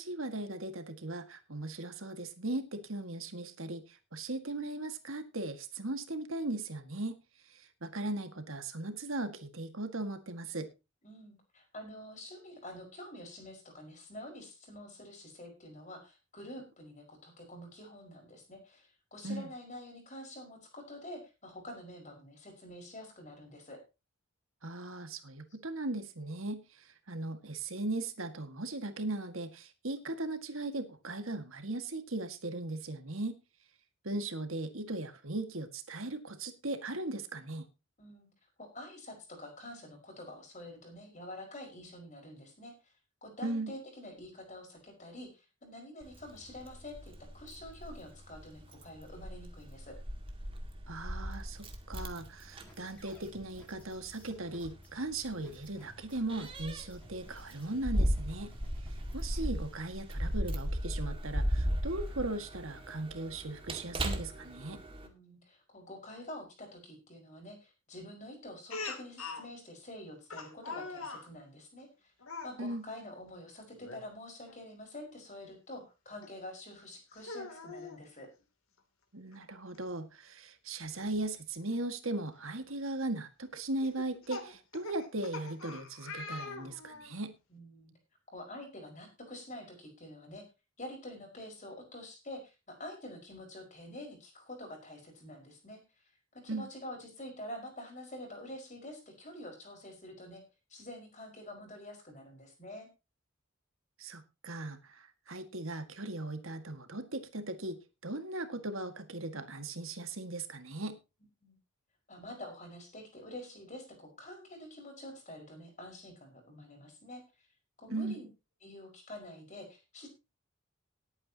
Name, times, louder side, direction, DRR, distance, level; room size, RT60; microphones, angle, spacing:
voice 1, 0.0-10.7 19.2-19.5 24.6-33.4 34.0-37.7 43.4-43.7 50.9-58.5 58.8-64.8 72.6-72.8 79.1-87.3 96.5-96.7 104.0-111.0 117.9-118.2, right 2 dB, 70° right, 8 dB, 1.9 m, -38 dB
voice 2, 11.0-23.8 38.0-38.3 38.6-42.9 43.2-50.0 65.0-72.1 72.4-78.3 87.5-87.9 88.3-90.4 90.8-100.4 100.7-102.9 111.4-111.6 112.1-117.5 117.8-118.3 118.6-120.1, left 1 dB, 35° left, 2 dB, 5.1 m, -47 dB
Keys jangling, 46.0-65.1, equal, 25° right, 2.1 m, -37 dB
sound 1, 52.2-59.5, equal, 5° left, 6.3 m, -57 dB
Speech, 68.7-69.5 70.3-71.3 72.2-72.5 73.8-74.0 74.5-74.6 76.2-76.3 77.1-78.0 79.3-79.4 79.7-79.8 81.7-81.8 82.5-82.7 83.8-87.1, left 3 dB, 80° left, 3.0 m, -43 dB
19.5 x 8.9 x 2.9 m, 0.27 s
head